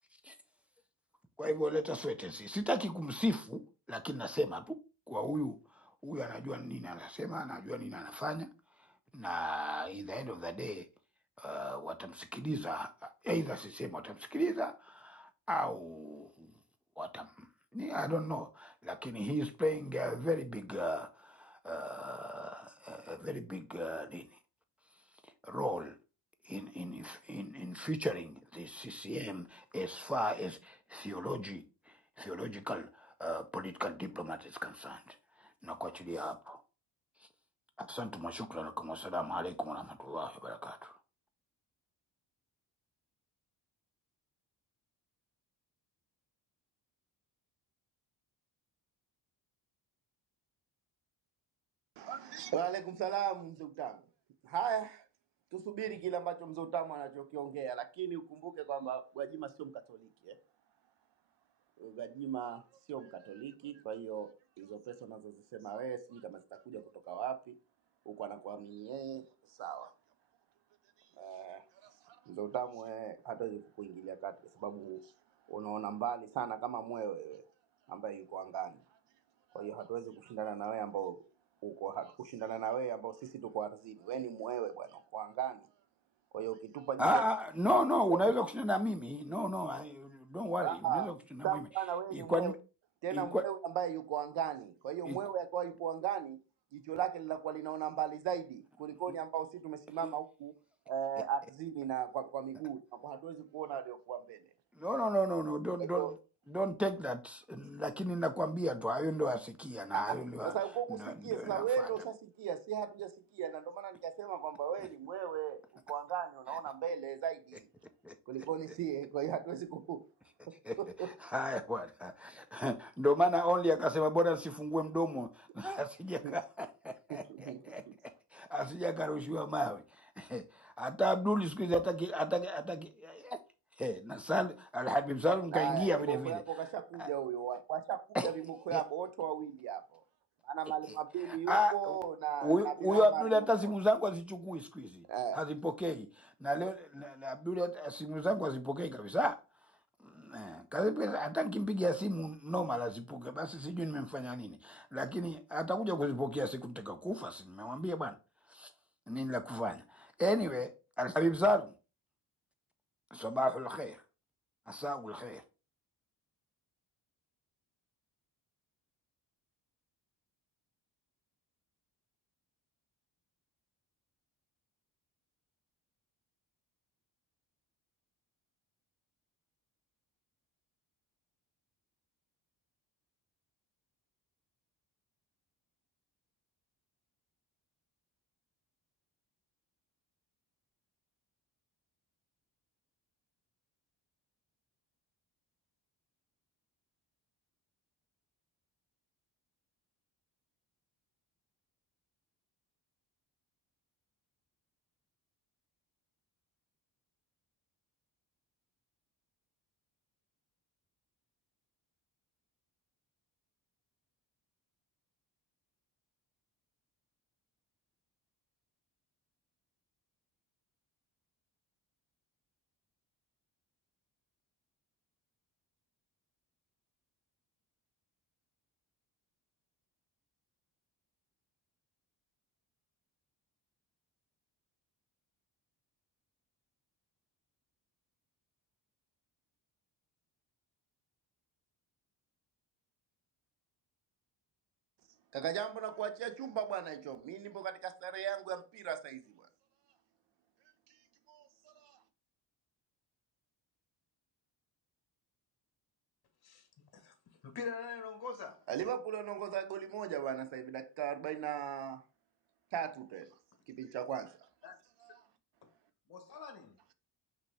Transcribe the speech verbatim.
Kwa hivyo let us wait and see. Sitaki kumsifu, lakini nasema tu kwa huyu huyu anajua nini anasema, anajua nini anafanya, na in the end of the day uh, watamsikiliza, either sisema watamsikiliza au watam I don't know, lakini he is playing a very big uh, uh, a very big uh, nini role in in in in featuring the C C M as far as theology theological uh, political diplomat is concerned. Na kuachilia hapo. Asante na shukrani, kwa salamu alaykum wa rahmatullahi wa barakatuh. Wa alaikum salam mzee Utamu. Haya, tusubiri kile ambacho mzee Utamu anachokiongea, lakini ukumbuke kwamba Gwajima sio Mkatoliki eh. Gwajima sio Mkatoliki, kwa hiyo hizo pesa unazozisema wewe si kama zitakuja kutoka wapi, huko anakuamini yeye sawa. Eh, mzee Utamu eh hata kuingilia kati kwa sababu unaona mbali sana kama mwewe ambaye yuko angani. Kwa hiyo hatuwezi kushindana na wewe ambao uko kushindana na wewe ambao sisi tuko ardhini. Wewe ni mwewe bwana kwa angani. Kwa hiyo ukitupa ah no no unaweza kushindana na mimi. No no I, don't worry. Unaweza kushindana na mimi. Kwa tena mwewe ambaye yuko angani. Kwa hiyo mwewe akawa yupo angani, jicho lake linakuwa linaona mbali zaidi kulikoni ambao sisi tumesimama huku eh, ardhini na kwa, kwa miguu. Kwa hatuwezi kuona ndio kwa mbele. No no no no no don't don't don't take that, lakini nakwambia tu hayo ndio asikia na hayo ndio sasa uko kusikia sasa wewe ndio usasikia, si hatujasikia, na ndio maana nikasema kwamba wewe ni wewe uko angani unaona mbele zaidi kuliko ni si, kwa hiyo hatuwezi ku haya bwana. Ndio maana only akasema bora sifungue mdomo asije asije karushiwa mawe. Hata Abdul siku hizi hataki hataki hataki Eh, na Sal Al-Habib Salum kaingia vile vile. Hapo kashakuja huyo. Washakuja viboko yako wote wawili hapo. Ana Mwalimu Abdul yuko na huyo Abdul hata simu zangu azichukui siku hizi. Hazipokei. Na leo na Abdul simu zangu azipokei kabisa. Eh, kazi hata nikimpigia simu normal azipokee. Basi sijui nimemfanya nini. Lakini atakuja kuzipokea siku nitaka kufa, si nimemwambia bwana. Nini la kufanya? Anyway, Al-Habib Salum صباح الخير مساء الخير. Kaka Jambo na kuachia chumba bwana hicho. Mimi nipo katika starehe yangu ya mpira sasa hizi bwana. Mpira nani anaongoza? Liverpool anaongoza goli moja bwana sasa hivi dakika arobaini na tatu tena kipindi cha kwanza. Mo Salah nini?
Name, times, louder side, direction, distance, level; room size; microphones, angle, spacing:
voice 1, 1.4-3.6 3.9-4.8 5.1-5.6 6.0-8.5 9.1-10.9 11.4-16.5 17.0-17.5 17.7-24.3 25.4-26.0 26.4-31.6 32.2-35.1 35.6-36.6 37.8-41.0 87.0-91.6 92.1-92.5 93.1-93.4 95.1-95.2 100.0-100.1 104.8-106.0 106.5-110.5 110.9-111.9 118.0-118.1 120.7-120.8 121.2-127.8 128.3-133.4 133.8-136.4 137.0-137.1 138.1-138.3 138.7-138.8 141.5-142.0 142.4-145.0 145.3-149.4 150.0-158.1 158.5-158.7 159.1-160.7 161.0-161.7 163.1-164.0 164.7-165.4, equal, 5° right, 0.4 m, -34 dB
voice 2, 52.0-54.0 54.4-55.0 55.5-60.4 61.8-62.6 62.9-67.5 68.1-69.3 69.6-69.9 71.2-75.1 75.5-77.4 77.9-78.8 79.5-81.2 81.6-85.7 86.3-87.3 88.1-88.2 90.6-91.1 91.4-92.5 93.0-96.4 96.7-100.5 100.9-104.4 105.8-106.1 109.9-115.6 115.9-117.7 118.3-120.1 120.5-121.1 126.2-126.4 127.1-127.6 127.9-128.0 135.5-140.0 140.4-143.7 145.1-145.4 245.3-249.5 251.3-252.0 258.7-262.0 262.7-263.3 263.7-264.4 265.0-265.2, right 9 dB, 70° right, 0.7 m, -38 dB
voice 3, 257.4-258.6 264.6-264.8 265.6-265.7 266.1-266.8, left 5 dB, 55° left, 1.1 m, -43 dB
5.3 x 2.9 x 3.1 m
cardioid pair, 110°, 44 cm